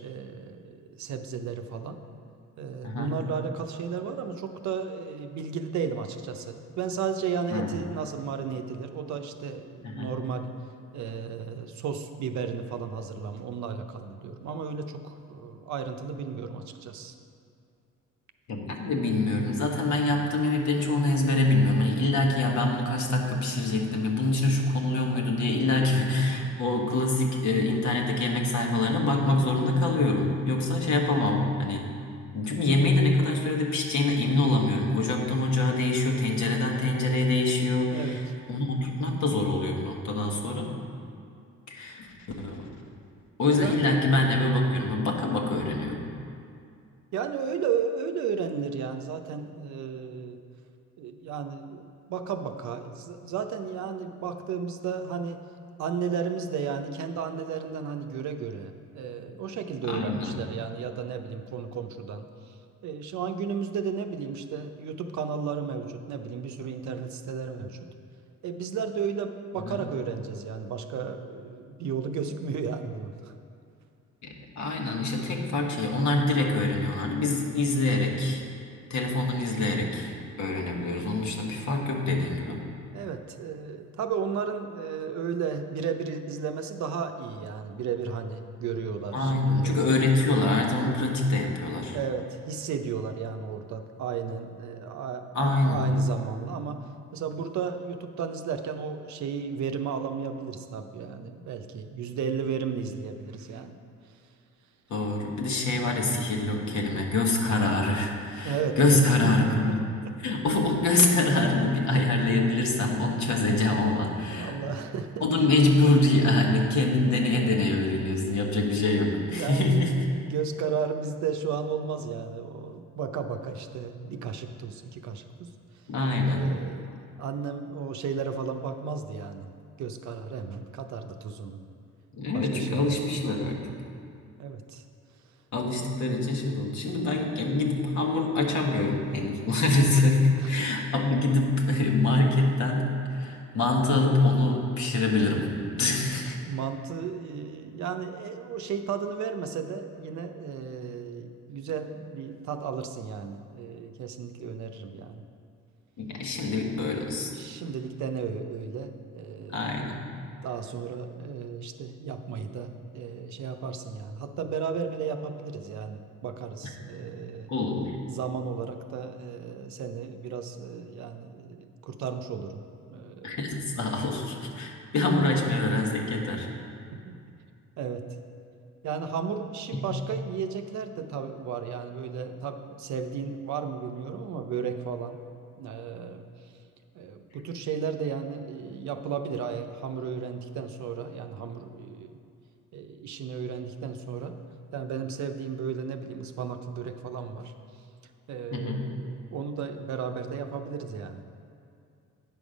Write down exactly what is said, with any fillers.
eee, sebzeleri falan. Eee, Hı hı. bunlarla alakalı şeyler var ama çok da, eee, bilgili değilim açıkçası. Ben sadece yani eti Hımm. nasıl marine edilir, o da işte Hı hı. normal, eee, sos biberini falan hazırlama, onunla alakalı biliyorum ama öyle çok, ııı, ayrıntılı bilmiyorum açıkçası. Ya, ben de bilmiyorum. Zaten ben yaptığım yemeklerin çoğunu ezbere bilmiyorum. Hani illaki ya ben bunu kaç dakika pişirecektim ya bunun içine şu konuluyor muydu diye illaki o klasik, eee, internetteki yemek sayfalarına bakmak zorunda kalıyorum. Yoksa şey yapamam, hani çünkü yemeğin de ne kadar sürede pişeceğine emin olamıyorum. Ocaktan ocağa değişiyor, tencereden tencereye değişiyor. Evet. Onu oturtmak da zor oluyor bir noktadan sonra. O yüzden Yani illaki ben eve bakıyorum. Baka baka öğreniyorum. Yani öyle öyle öğrenilir yani zaten, eee, yani baka baka z- zaten yani baktığımızda hani annelerimiz de yani kendi annelerinden hani göre göre eee, o şekilde öğrenmişler Aynen. yani ya da ne bileyim konu komşudan. Eee, şu an günümüzde de ne bileyim işte YouTube kanalları mevcut, ne bileyim bir sürü internet siteleri mevcut. E, bizler de öyle Hı hı. bakarak öğreneceğiz yani başka e, bir yolu gözükmüyor yani bunun. Aynen işte tek fark şey onlar direkt öğreniyorlar. Biz izleyerek, telefondan izleyerek öğrenebiliyoruz. Onun dışında bir fark yok dediğin gibi. Evet, e, tabii onların e, öyle birebir izlemesi daha iyi yani birebir hani görüyorlar. Aynen. Çünkü E, öğretiyorlar. Her zaman pratik de yapıyorlar. evet, hissediyorlar yani orada aynen e, a- aynı Aynen. zamanda ama mesela burada YouTube'dan izlerken o şeyi verimi alamayabiliriz tabii yani belki yüzde elli verimli izleyebiliriz yani. Doğru. Bir de şey var ya sihirli o kelime. Göz kararı. Evet, Göz evet. kararı. O, o göz kararını bir ayarlayabilirsem onu çözeceğim ama. Vallahi O da mecbur yani. Kendin deneye deneye öğreniyorsun. Yapacak bir şey yok. yani göz kararı bizde şu an olmaz yani. O baka baka işte bir kaşık tuz, iki kaşık tuz. Ee, Aynen. annem o şeylere falan bakmazdı yani. Göz kararı hemen katardı tuzunu. Evet Başka çünkü şeylere alışmışlar bakmazdı. artık. Evet. Alıştıkları için şey oldu. Şimdi ben gidip hamur açamıyorum henüz maalesef. Ama gidip marketten mantı alıp onu pişirebilirim. Mantı e, yani e, o şey tadını vermese de yine e, güzel bir tat alırsın yani. E, kesinlikle öneririm yani. Yani şimdilik böyle olsun. Şimdilik dene ö- öyle. E, Aynen. daha sonra e, işte yapmayı da e, şey yaparsın yani. Hatta beraber bile yapabiliriz yani. Bakarız. E, Olur. zaman olarak da e, seni biraz e, yani kurtarmış olurum. E, Sağ ol. Bir hamur açmayı öğrensek yeter. evet. Yani hamur işi başka yiyecekler de tabii var yani böyle tabii sevdiğin var mı bilmiyorum ama börek falan. E, e, bu tür şeyler de yani e, yapılabilir eğer hamur öğrendikten sonra yani hamur e, e, işini öğrendikten sonra. Yani benim sevdiğim böyle ne bileyim ıspanaklı börek falan var. E, Hı hı. onu da beraber de yapabiliriz yani.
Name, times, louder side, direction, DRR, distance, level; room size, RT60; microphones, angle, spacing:
voice 1, 0.0-2.0 2.6-10.5 10.9-17.1 37.9-38.2 43.5-43.9 47.1-50.4 51.0-55.4 55.8-62.2 62.8-67.9 68.4-73.3 82.9-90.0 91.9-96.8 97.1-103.7 108.4-109.5 111.2-111.3 114.3-115.5 119.3-119.8 120.2-125.5 126.2-129.5 129.8-131.7 132.3-133.2 134.4-134.8 135.8-136.0 140.4-140.7 146.5-155.2 157.3-159.9 160.4-167.5 168.1-172.6 172.9-173.4 173.8-173.9 174.6-174.7 176.9-177.2 177.8-178.0 178.8-185.2 185.6-186.3 186.9-192.2 192.7-194.3 194.7-197.5 198.3-201.2, right 6 dB, 70° right, 7 dB, 0.6 m, -34 dB
voice 2, 2.8-3.2 7.5-7.7 9.8-10.1 18.5-31.9 32.3-40.7 41.7-42.1 42.4-42.7 43.4-46.1 59.8-60.3 69.6-69.9 74.2-78.4 78.9-82.6 89.1-92.0 95.3-95.9 104.9-109.8 110.2-114.6 115.2-120.0 125.9-126.6 132.1-133.6 135.5-145.5 145.8-146.4 156.0-157.3 159.5-160.1 167.5-168.0 173.2-176.5 179.7-179.9 198.5-198.9, left 2 dB, 70° left, 1 dB, 1.3 m, -25 dB
9.1 x 5.3 x 5.0 m, 2.4 s
cardioid pair, 90°, 30 cm